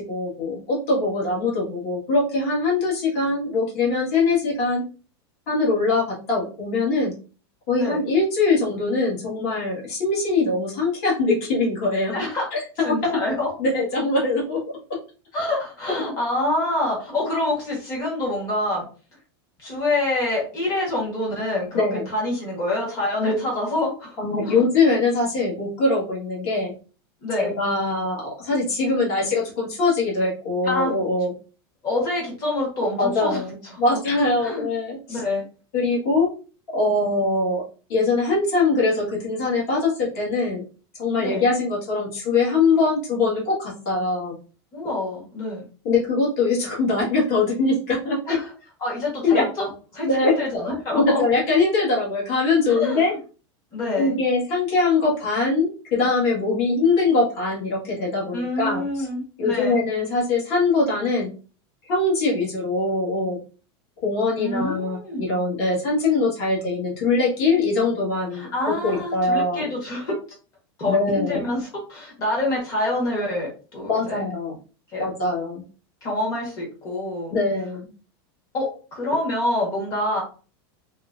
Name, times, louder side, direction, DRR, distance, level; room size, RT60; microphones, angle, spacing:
voice 1, 0.0-4.8 5.5-7.1 7.7-12.1 12.5-13.2 13.6-14.6 21.7-22.1 24.2-26.7 27.4-31.3 33.0-35.2 35.7-36.3 36.7-37.6 37.9-40.6 41.0-44.4 45.8-48.2 49.2-49.4 50.0-50.3 50.9-53.1 54.0-59.0 59.4-61.3 61.9-63.4 64.0-68.5 68.8-69.6 70.8-71.4 73.9-74.6 75.0-75.6 77.3-77.9, left 3 dB, 45° left, -5 dB, 1.6 m, -22 dB
voice 2, 12.1-12.5 12.8-13.5 15.3-18.8 19.6-24.7 27.2-27.5 30.6-31.0 31.8-33.4 33.6-34.0 34.4-34.7 35.1-35.4 41.2-41.4 44.7-45.6 48.3-48.5 48.8-49.6 49.9-51.2 52.7-53.2 53.7-54.2 58.3-59.8 64.4-65.3 68.3-70.1 70.8-74.2 74.9-75.1 76.0-77.3 78.5-80.2, left 1 dB, 25° left, -2 dB, 1.4 m, -26 dB
3.2 x 3.0 x 2.5 m, 0.36 s
supercardioid pair, 175°, 13 cm